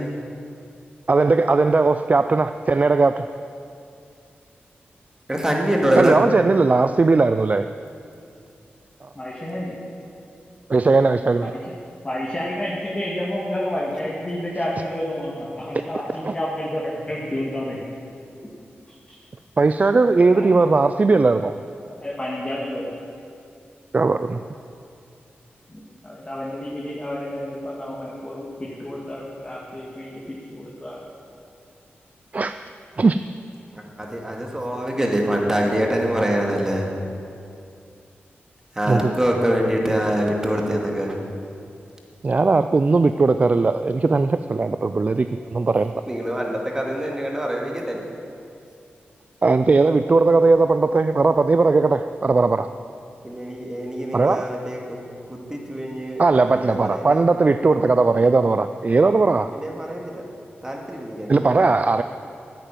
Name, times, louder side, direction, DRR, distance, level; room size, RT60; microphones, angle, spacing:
voice 1, 1.1-3.3 6.0-7.7 10.7-11.5 16.2-16.3 19.6-21.5 23.9-24.4 32.3-32.5 33.0-33.2 38.9-39.1 42.2-45.3 45.5-45.9 49.4-52.7 54.1-54.5 56.2-59.5 61.3-62.0, right 3 dB, 40° right, 10 dB, 0.4 m, -18 dB
voice 2, 5.3-6.2 33.7-37.0 38.7-41.2 46.1-48.0 53.2-55.0 55.3-57.2 59.5-60.2 60.6-61.7, equal, 15° right, 0 dB, 2.4 m, -24 dB
voice 3, 9.2-9.8 11.4-11.6 12.0-17.9 19.1-19.2 20.3-20.5 21.9-23.0 25.7-31.1, left 1 dB, 25° left, -5 dB, 2.2 m, -30 dB
11.5 x 9.1 x 9.1 m, 2.5 s
cardioid pair, 75°, 4 cm